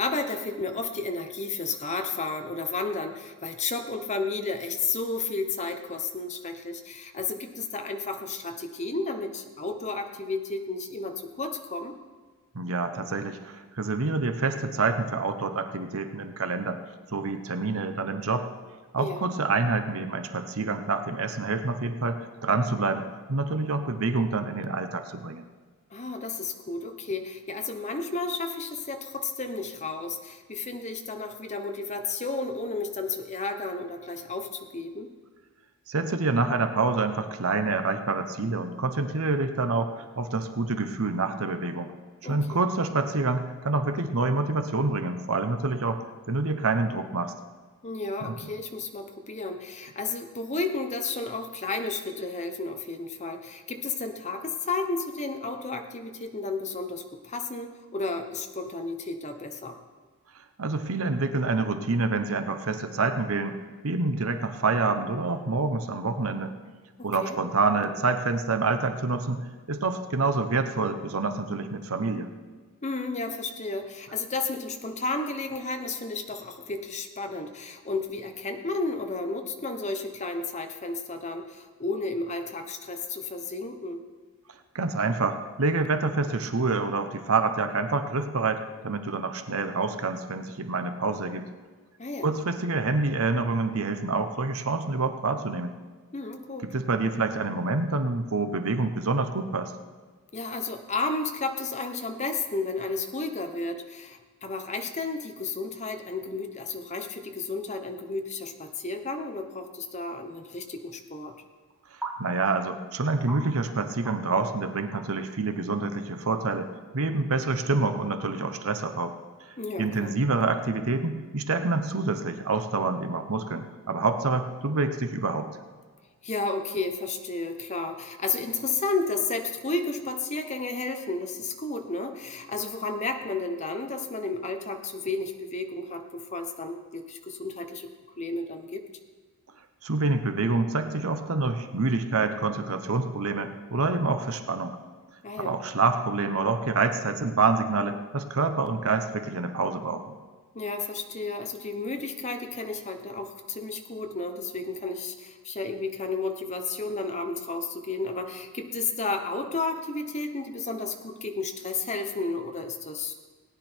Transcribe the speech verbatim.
Aber da fehlt mir oft die Energie fürs Radfahren oder Wandern, weil Job und Familie echt so viel Zeit kosten, schrecklich. Also gibt es da einfache Strategien, damit Outdoor-Aktivitäten nicht immer zu kurz kommen? Ja, tatsächlich. Reserviere dir feste Zeiten für Outdoor-Aktivitäten im Kalender, sowie Termine dann im Job. Auch Ja. kurze Einheiten wie eben ein Spaziergang nach dem Essen helfen auf jeden Fall, dran zu bleiben und natürlich auch Bewegung dann in den Alltag zu bringen. Ah, das ist gut, okay. Ja, also manchmal schaffe ich es ja trotzdem nicht raus. Wie finde ich danach wieder Motivation, ohne mich dann zu ärgern oder gleich aufzugeben? Setze dir nach einer Pause einfach kleine, erreichbare Ziele und konzentriere dich dann auch auf das gute Gefühl nach der Bewegung. Schon ein Okay. kurzer Spaziergang kann auch wirklich neue Motivation bringen, vor allem natürlich auch, wenn du dir keinen Druck machst. Ja, okay, ich muss mal probieren. Also beruhigen, dass schon auch kleine Schritte helfen auf jeden Fall. Gibt es denn Tageszeiten, zu denen Outdoor-Aktivitäten dann besonders gut passen oder ist Spontanität da besser? Also viele entwickeln eine Routine, wenn sie einfach feste Zeiten wählen, wie eben direkt nach Feierabend oder auch morgens am Wochenende. Oder auch Okay. spontane Zeitfenster im Alltag zu nutzen, ist oft genauso wertvoll, besonders natürlich mit Familie. Mhm, ja, verstehe. Also das mit den spontanen Gelegenheiten, das finde ich doch auch wirklich spannend. Und wie erkennt man oder nutzt man solche kleinen Zeitfenster dann, ohne im Alltagsstress zu versinken? Ganz einfach, lege wetterfeste Schuhe oder auch die Fahrradjacke einfach griffbereit, damit du dann auch schnell raus kannst, wenn sich eben eine Pause ergibt. Ah ja. Kurzfristige Handy-Erinnerungen, die helfen auch, solche Chancen überhaupt wahrzunehmen. Mhm, Gibt es gut. bei dir vielleicht einen Moment dann, wo Bewegung besonders gut passt? Ja, also abends klappt es eigentlich am besten, wenn alles ruhiger wird. Aber reicht denn die Gesundheit ein gemüt also reicht für die Gesundheit ein gemütlicher Spaziergang oder braucht es da einen richtigen Sport? Naja, also schon ein gemütlicher Spaziergang draußen, der bringt natürlich viele gesundheitliche Vorteile, wie eben bessere Stimmung und natürlich auch Stressabbau. Ja, klar. Intensivere Aktivitäten, die stärken dann zusätzlich Ausdauer und eben auch Muskeln. Aber Hauptsache, du bewegst dich überhaupt. Ja, okay, verstehe, klar. Also interessant, dass selbst ruhige Spaziergänge helfen. Das ist gut, ne? Also woran merkt man denn dann, dass man im Alltag zu wenig Bewegung hat, bevor es dann wirklich gesundheitliche Probleme dann gibt? Zu wenig Bewegung zeigt sich oft dann durch Müdigkeit, Konzentrationsprobleme oder eben auch Verspannung. Ah Aber auch ja. Schlafprobleme oder auch Gereiztheit sind Warnsignale, dass Körper und Geist wirklich eine Pause brauchen. Ja, verstehe. Also die Müdigkeit, die kenne ich halt auch ziemlich gut, ne? Deswegen kann ich habe ich ja irgendwie keine Motivation, dann abends rauszugehen. Aber gibt es da Outdoor-Aktivitäten, die besonders gut gegen Stress helfen oder ist das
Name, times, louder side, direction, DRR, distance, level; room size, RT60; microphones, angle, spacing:
voice 1, 0.0-12.0 19.0-19.3 25.9-35.1 42.2-42.6 47.8-59.8 67.0-67.4 72.8-84.0 92.0-92.3 96.1-96.7 100.3-111.3 119.6-120.1 126.2-137.9 138.2-138.8 145.2-145.6 150.5-163.1, left 3 dB, 35° left, 6 dB, 1.0 m, -32 dB
voice 2, 12.5-16.8 17.1-18.5 18.9-25.4 35.9-41.9 42.2-46.0 46.3-47.3 48.2-48.5 60.6-63.6 63.8-66.5 67.0-72.3 84.7-91.5 92.2-95.7 96.6-99.7 112.2-116.7 116.9-119.2 119.8-125.5 139.8-144.8 145.4-150.2, right 3 dB, 80° right, 8 dB, 0.9 m, -27 dB
sound 1, 109.8-109.9 112.0-112.2 112.7-112.8 113.3-113.4 114.0-114.2 114.4-114.5 114.9-115.2, right 3 dB, 5° right, 1.4 m, -36 dB
17.5 x 9.9 x 4.5 m, 1.4 s
head